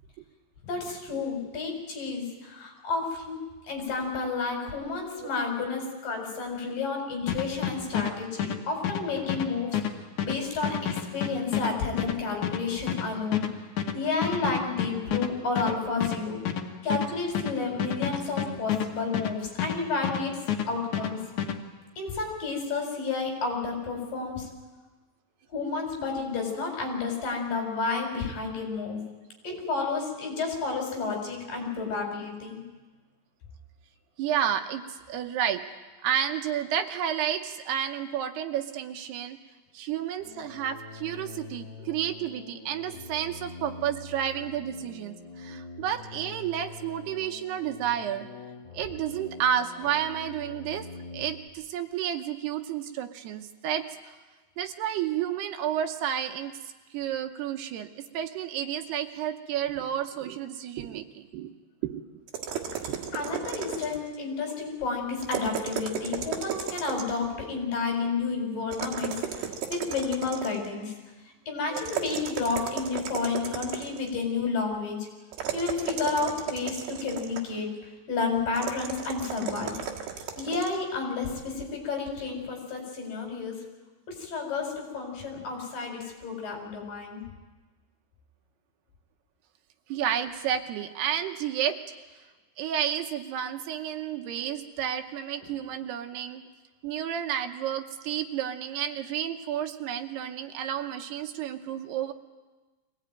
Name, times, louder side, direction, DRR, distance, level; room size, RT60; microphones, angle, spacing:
voice 1, 0.6-3.4 3.7-9.8 10.2-13.4 13.9-16.4 16.8-20.4 20.7-21.2 22.0-24.5 25.5-29.0 29.4-32.6 63.1-70.9 71.5-75.0 75.5-77.7 78.1-79.7 80.4-83.5 84.1-87.2 95.4-95.5, left 4 dB, 45° left, 1 dB, 5.9 m, -31 dB
voice 2, 4.8-5.5 6.3-6.4 29.4-29.6 34.2-34.8 35.1-35.6 36.0-39.4 39.7-48.3 48.7-50.9 51.1-53.8 54.6-56.5 56.9-57.9 58.1-61.5 61.8-62.0 62.9-63.1 71.7-71.8 89.9-91.7 92.6-96.4 96.8-102.1, right 10 dB, 75° right, 5 dB, 2.6 m, -31 dB
sound 1, 7.3-20.2 20.5-21.6, left 9 dB, 85° left, 1.7 m, -30 dB
sound 2, 40.2-51.5, left 3 dB, 60° left, 4.4 m, -44 dB
sound 3, 62.3-64.2 65.2-67.3 68.7-70.7 71.7-74.1 75.3-77.6 78.6-80.8, right 8 dB, 60° right, 3.2 m, -34 dB
23.0 x 17.0 x 9.0 m, 1.3 s
omnidirectional pair, 5.5 m